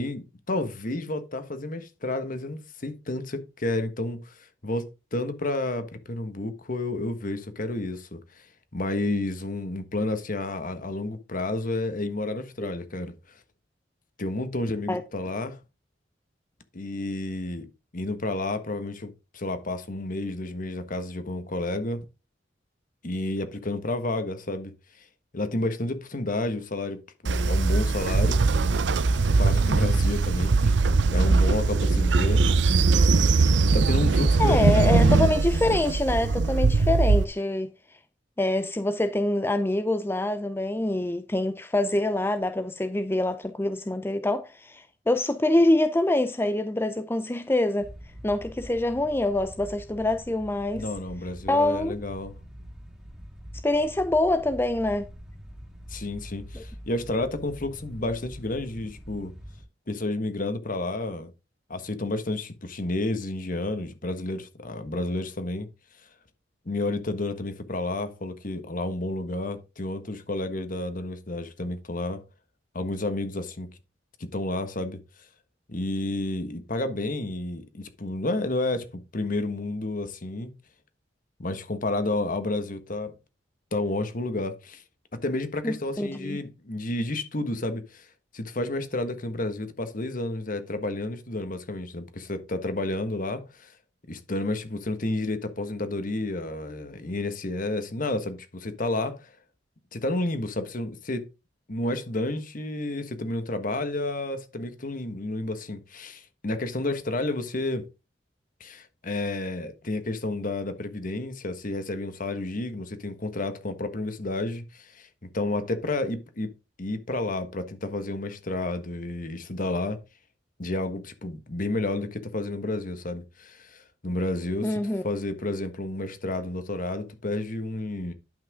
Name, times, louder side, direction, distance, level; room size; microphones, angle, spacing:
voice 1, 0.0-8.5 8.7-13.1 14.2-15.6 16.7-17.7 17.9-22.0 23.0-24.7 25.3-28.4 29.4-30.7 31.1-32.4 33.7-35.4 50.7-52.3 55.9-59.3 59.9-61.3 61.7-65.7 66.6-72.2 72.7-73.7 74.2-75.0 75.7-80.5 81.4-83.1 83.7-84.8 85.2-88.1 88.3-93.7 94.1-99.3 99.9-101.3 101.7-107.9 108.6-115.1 115.3-116.5 116.8-120.0 120.6-128.1, left 2 dB, 45° left, 1.4 m, -31 dB
Train, 27.2-37.2, right 3 dB, 70° right, 0.6 m, -21 dB
voice 2, 34.4-37.7 38.4-47.9 48.2-50.8 51.5-51.9 53.6-55.1 56.5-56.6 85.6-86.4 124.6-125.0, left 1 dB, 10° left, 0.5 m, -25 dB
sound 1, 47.8-59.6, equal, 5° right, 2.3 m, -44 dB
10.5 x 5.9 x 3.6 m
head